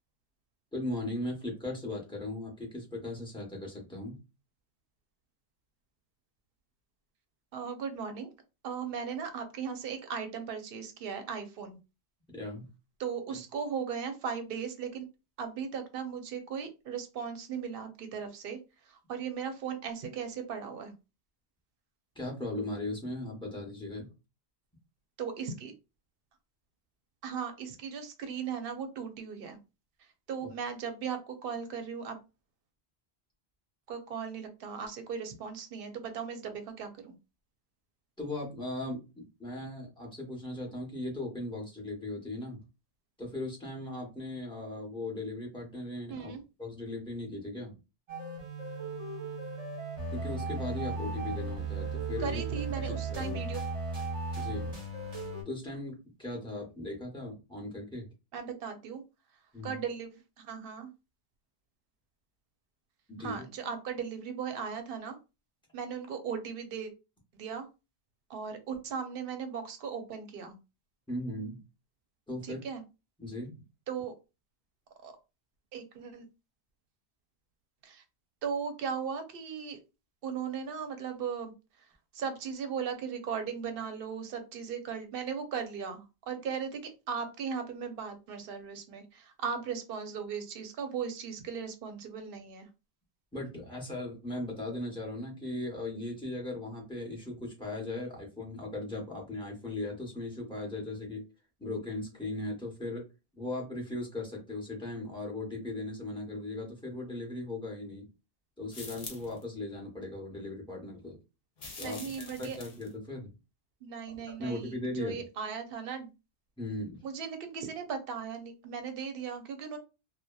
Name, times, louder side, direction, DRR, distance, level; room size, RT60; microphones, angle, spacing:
voice 1, 0.7-4.2 12.3-12.7 13.3-13.4 22.2-24.1 38.2-42.6 43.2-46.3 46.6-47.8 50.1-52.4 52.8-53.4 54.4-54.7 55.4-58.1 59.5-59.8 63.1-63.5 71.1-71.6 72.3-72.6 73.2-73.6 93.3-101.2 101.6-103.1 103.4-108.1 108.6-111.2 111.8-113.3 114.4-115.2 116.6-117.0, left 2 dB, 5° left, -1 dB, 0.7 m, -38 dB
voice 2, 7.5-8.3 8.6-11.8 13.0-15.1 15.4-18.6 18.9-20.9 25.2-25.7 27.2-29.6 30.3-32.2 33.9-37.1 46.1-46.4 52.2-53.6 58.3-59.0 59.6-60.9 63.2-65.2 65.7-66.9 67.3-67.7 68.3-70.6 72.4-72.8 73.9-74.1 75.0-75.1 75.7-76.3 77.8-78.0 78.4-79.8 80.2-81.5 82.1-92.7 111.8-112.6 113.8-116.1 117.0-119.8, right 6 dB, 65° right, 7 dB, 0.8 m, -37 dB
sound 1, 48.1-55.4, right 3 dB, 30° right, 1.0 m, -36 dB
sound 2, 108.7-109.4 111.6-112.9, left 3 dB, 45° left, 0.6 m, -45 dB
2.7 x 2.2 x 2.2 m, 0.28 s
omnidirectional pair, 1.1 m